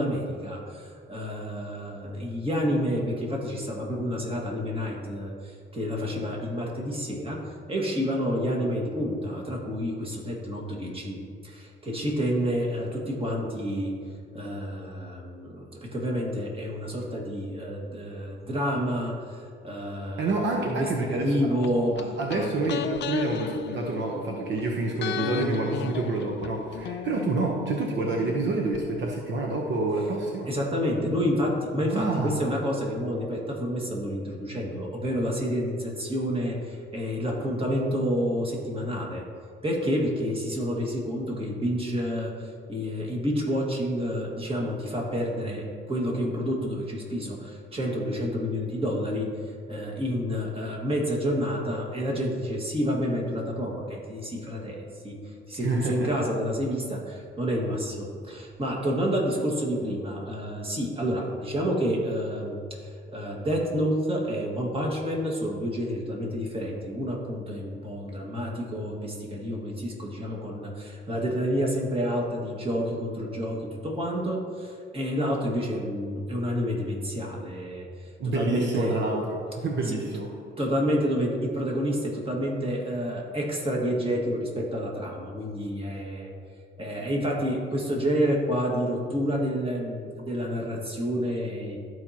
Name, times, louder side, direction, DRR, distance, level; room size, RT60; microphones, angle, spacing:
voice 1, 0.0-13.9 14.3-22.6 30.5-39.2 39.6-49.3 49.7-79.0 79.8-80.0 80.6-86.3 86.8-91.8, equal, 30° right, -1 dB, 1.8 m, -29 dB
voice 2, 20.2-21.4 22.0-30.5 31.8-32.5 55.6-56.1 78.2-80.3, right 3 dB, 65° right, 0 dB, 0.9 m, -28 dB
sound 1, 21.6-24.6 25.0-28.8 29.1-29.2, left 9 dB, 60° left, 0.5 m, -36 dB
13.0 x 4.6 x 2.9 m, 2.3 s
cardioid pair, 90°, 20 cm